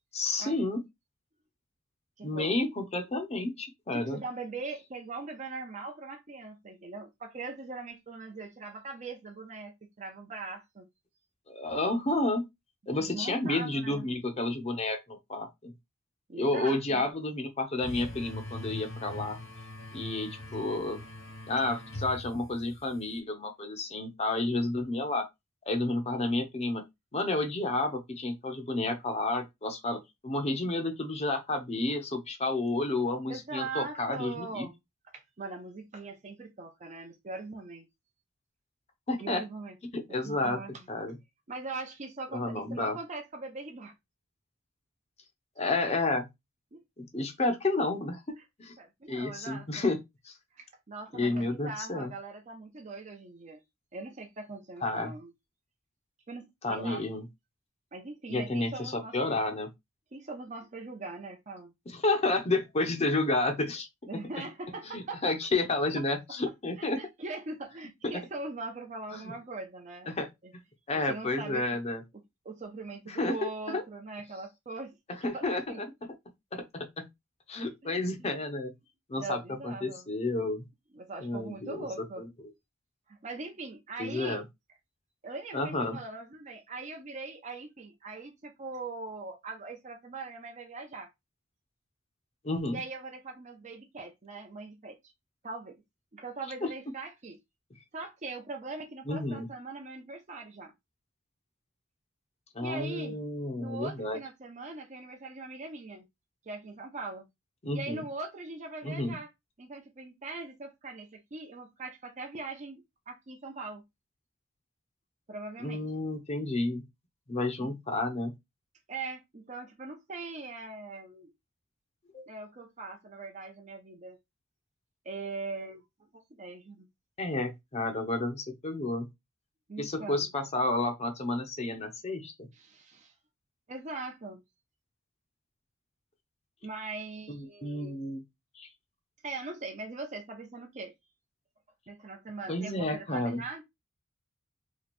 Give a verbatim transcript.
Sim. Tipo, meio completamente, cara. Tipo, você dá um bebê que é igual um bebê normal pra uma criança, entendeu? Com a criança, geralmente, pelo menos, eu tirava a cabeça da boneca, tirava o braço. Aham. Você tinha medo de dormir com aquelas bonecas no quarto. Eu Exato. odiava dormir no quarto da minha prima quando eu ia pra lá. E, tipo, ah, sei lá, tinha alguma coisa de família, alguma coisa assim e tal. E às vezes eu dormia lá. Aí eu dormia no quarto da minha prima. Mano, eu odiava, porque tinha aquelas bonecas lá. Eu, eu morria de medo daquilo girar a cabeça, ou piscar o olho, ou a musiquinha Exato. tocar, Deus me livre. Mano, a musiquinha sempre toca, né? Nos piores momentos. Nos piores momentos. Exato, cara. Mas eu acho que isso, acontece, ah, não, isso não acontece com a bebê reborn. É, é. Espero que não, né? Espero que não, isso. Nossa, e, meu Deus do céu. A galera tá muito doida hoje em dia. Eu não sei o que tá acontecendo. Tá, tipo, não sei tá lá. meio... Mas enfim... E a tendência é só nós... piorar, né? Quem somos nós pra julgar, né? Fala. Depois de ter julgado. Aquelas, né? Quem, quem somos nós pra falar alguma coisa, né? É, pois é, né? O, o sofrimento do outro, né? Aquelas coisas. Pois é, né? Não é sabe o que aconteceu. Eu só acho que ficou muito louco. Mas enfim, aí... É. Eu nem lembro uhum. falando, mas tudo bem. Aí eu virei, aí enfim, aí tipo, esse final de semana minha mãe vai viajar. Uhum. E aí eu vou deixar com meus baby cats, né? Mãe de pet. Talvez. Então talvez eu deixe ficar aqui. Só que o problema é que no próximo uhum. final de semana é meu aniversário já. E ah, aí, no outro verdade. final de semana tem o aniversário de uma amiga minha, que é aqui em São Paulo. Uhum. E aí no outro a gente já vai viajar. Uhum. Então, tipo, em tese, se eu ficar nesse aqui, eu vou ficar, tipo, até a viagem aqui em São Paulo. Provavelmente. Hum, entendi. Vai juntar, né? É, então, tipo, eu não sei é, é, o que eu faço, na verdade, na minha vida. É, não faço ideia, juro. É, cara, agora você pegou. Então. E se eu fosse passar lá no final de semana, você ia na sexta? Exato. Mas... Hum. É, eu não sei. Mas e você? Você tá pensando o quê? Nesse final de semana? Pois Tem é, cara. Planejar?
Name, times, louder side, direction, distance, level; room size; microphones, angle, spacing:
voice 1, 0.1-0.8 2.2-4.2 11.5-12.4 12.9-15.7 16.4-19.4 19.9-21.0 21.5-25.3 25.7-26.8 27.1-34.7 39.1-39.4 39.9-40.6 40.9-41.2 42.3-43.0 45.6-46.3 47.0-48.2 48.6-48.7 49.1-50.0 50.2-50.3 51.1-52.1 54.8-55.1 56.6-57.2 58.3-59.7 61.9-63.9 64.1-64.2 64.9-67.0 68.0-68.1 69.1-69.3 70.1-70.3 70.9-72.0 73.1-73.8 75.2-75.9 76.5-77.1 77.5-78.7 79.1-80.6 81.2-81.8 82.2-82.3 84.0-84.4 85.5-86.0 92.4-92.8 96.6-96.7 99.1-99.5 102.5-104.2 107.6-108.0 108.8-109.2 115.6-116.8 117.3-118.3 122.1-122.3 127.2-129.1 129.8-132.3 137.3-138.2 138.5-138.7 142.5-143.4, left 2 dB, 35° left, 0.7 m, -31 dB
voice 2, 2.2-2.5 3.9-10.9 13.0-14.1 16.3-17.0 33.3-34.7 35.1-37.9 39.2-39.8 40.1-40.8 41.5-43.9 46.7-46.8 48.8-49.8 50.5-53.6 53.9-55.3 56.3-57.1 57.9-59.4 60.1-61.7 64.1-65.4 66.8-70.1 70.4-70.5 70.9-71.6 72.4-75.0 75.3-75.8 77.8-78.3 79.1-80.1 80.9-82.2 83.1-84.4 85.2-91.1 92.7-95.0 95.4-95.8 96.1-97.4 97.9-100.7 102.6-103.2 103.5-106.1 106.4-107.3 107.7-109.3 109.6-113.8 115.3-115.9 117.6-117.7 118.9-121.3 122.3-124.2 125.0-125.8 126.1-126.9 129.7-130.3 132.5-133.1 133.7-134.4 136.6-138.0 139.2-140.9 141.9-143.6, right 3 dB, 35° right, 0.7 m, -41 dB
sound 1, 17.8-23.2, left 1 dB, 75° left, 1.4 m, -42 dB
3.0 x 2.4 x 4.2 m
head